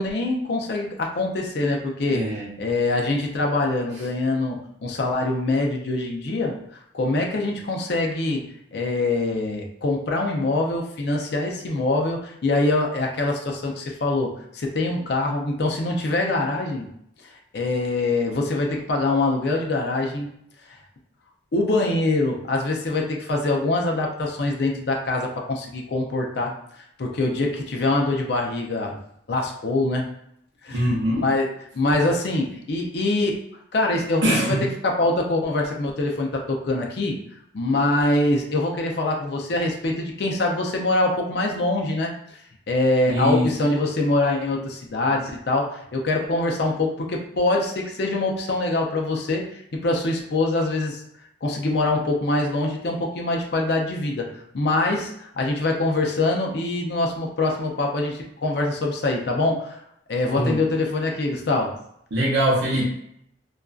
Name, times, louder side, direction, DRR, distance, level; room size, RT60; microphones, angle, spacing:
voice 1, 0.0-2.2 2.6-6.6 6.9-16.9 17.5-20.3 21.5-26.5 27.0-29.0 29.3-30.1 30.6-30.9 31.2-31.5 31.8-33.4 33.7-34.6 35.0-37.2 37.5-42.1 42.7-49.4 49.8-51.0 51.4-54.3 54.5-59.8 60.1-61.7, left 2 dB, 60° left, 0 dB, 0.5 m, -24 dB
voice 2, 2.1-2.5 30.7-31.2 34.2-34.6 43.1-43.5 60.3-60.6 62.1-62.9, equal, 85° right, -5 dB, 0.7 m, -22 dB
2.5 x 2.3 x 2.3 m, 0.72 s
head